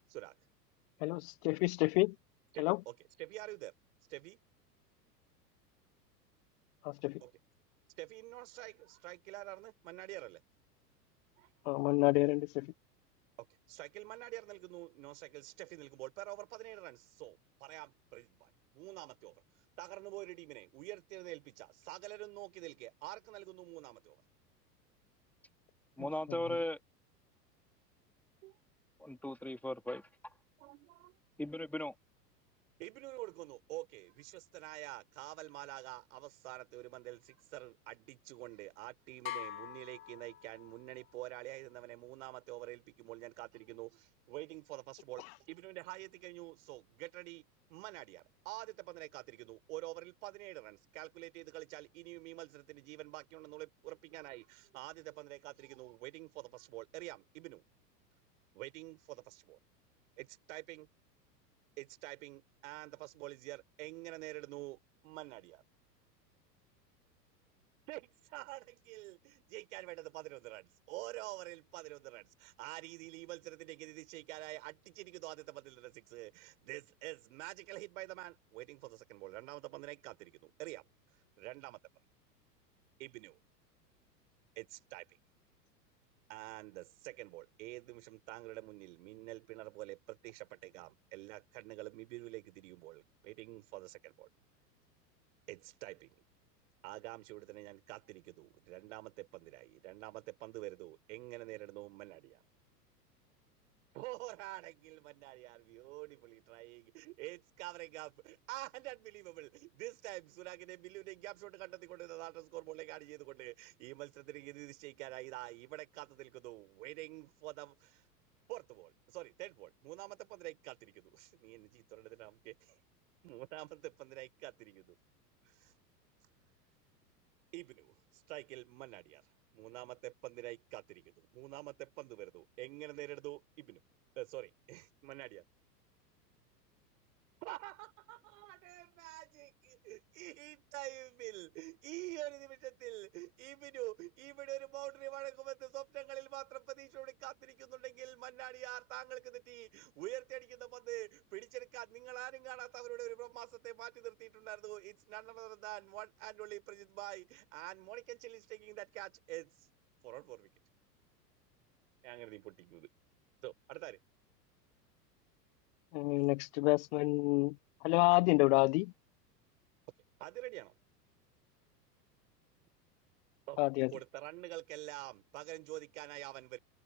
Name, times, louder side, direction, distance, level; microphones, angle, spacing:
voice 1, 1.0-2.1 2.6-2.8 6.8-7.2 11.7-12.7 165.9-167.5 167.8-168.9 173.6-173.9, left 26 dB, 45° left, 1.1 m, -29 dB
voice 2, 2.5-3.7 4.1-4.4 7.2-7.3 8.0-10.4 11.4-11.5 13.7-19.3 19.8-24.2 28.4-28.6 30.6-31.2 32.8-47.5 47.7-57.6 58.5-59.6 60.2-60.9 61.8-65.6 67.9-80.8 81.4-81.8 83.0-83.4 84.6-85.1 86.3-94.3 95.5-96.1 96.8-102.4 103.9-118.0 118.5-122.8 123.2-125.0 125.5-125.7 127.5-129.2 129.5-133.8 134.2-135.4 137.4-159.5 160.0-160.5 162.0-162.9 163.4-164.0 170.2-170.7 173.5-173.6 173.9-176.6, right 20 dB, 50° right, 5.1 m, -47 dB
voice 3, 26.0-26.8 29.0-30.0 31.4-31.9, left 1 dB, 5° left, 3.2 m, -37 dB
sound 1, 39.2-41.0, left 12 dB, 25° left, 4.8 m, -44 dB
figure-of-eight pair, 95°, 49 cm